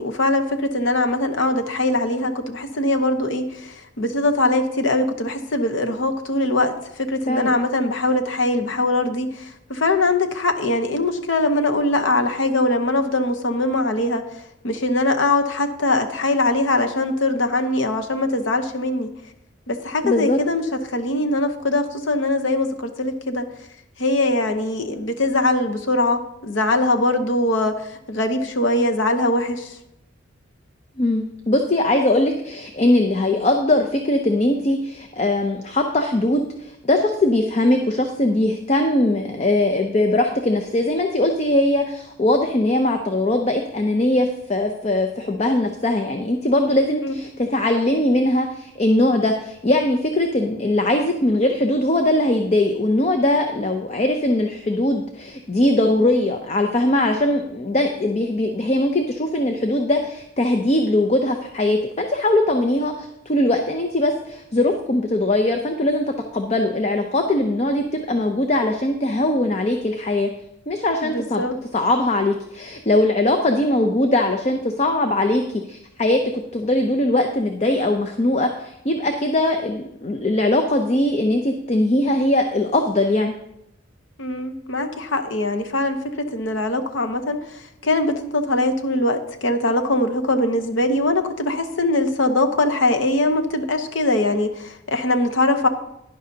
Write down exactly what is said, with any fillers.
وفعلا فكرة ان انا عامة اقعد اتحايل عليها كنت بحس ان هي برضو ايه بتضغط عليا كتير قوي، كنت بحس بالارهاق طول الوقت. فكرة ان انا فعلا. عامة بحاول اتحايل بحاول ارضي، ففعلا عندك حق. يعني ايه المشكلة لما انا اقول لا على حاجة ولما انا افضل مصممة عليها، مش ان انا اقعد حتى اتحايل عليها علشان ترضى عني او عشان ما تزعلش مني. بس حاجة زي كده بالظبط. مش هتخليني ان انا افقدها، خصوصا ان انا زي ما ذكرتلك كده هي يعني بتزعل بسرعة، زعلها برضو آه، غريب شوية، زعلها وحش. إمم. بُصّي، عايزة أقول لِك إن اللي هيقدّر فكرة إن أنتِ آمم، حاطة حدود، ده شخص بيفهمِك وشخص بيهتم آآ، ب براحتِك النفسية، زي ما أنتِ قُلتِ هي واضح إن هي مع التغيرات بقت أنانية في في في حُبّها لنفسها، يعني أنتِ برضه لازم مم. تتعلمي منها النوع ده، يعني فكرة إن اللي عايزِك من غير حدود هو ده اللي هيتضايق، والنوع ده لو عرف إن الحدود دي ضرورية على فاهمة، علشان ده بي بي هي ممكن تشوف إن الحدود ده تهديد لوجودها في حياتِك، فأنتِ حاولي طمنيها طول الوقت إن أنتِ بس ظروفكم بتتغيّر، فأنتم لازم تتقبّلوا العلاقات اللي من النوع دي بتبقى موجودة علشان تهوّن عليكِ الحياة، مش عشان تصب بالظبط. تصعّبها عليكِ. لو العلاقة دي موجودة علشان تصعّب عليكِ حياتِك وتفضلي طول الوقت متضايقة ومخنوقة، يبقى كده ال العلاقة دي إن أنتِ تنهيها هي الأفضل يعني. إمم، معاكِ حق. يعني فعلًا فكرة إن العلاقة عامةً كانت بتضغط عليَّ طول الوقت، كانت علاقة مرهقة بالنسبة لي، وأنا كنت باحس إن الصداقة الحقيقية ما بتبقاش كده. يعني إحنا بنتعرف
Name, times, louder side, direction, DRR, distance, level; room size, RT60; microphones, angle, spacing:
voice 1, 0.0-14.2 14.6-19.1 19.7-20.6 20.9-23.5 24.0-29.8 47.0-47.1 71.0-71.6 84.2-86.0 86.3-95.7, left 2 dB, 70° left, 7 dB, 0.9 m, -22 dB
voice 2, 20.0-20.4 31.0-66.0 66.3-70.3 70.7-71.5 71.7-75.4 75.7-83.3, left 1 dB, 35° left, 5 dB, 0.5 m, -20 dB
11.5 x 10.0 x 2.8 m, 0.82 s
head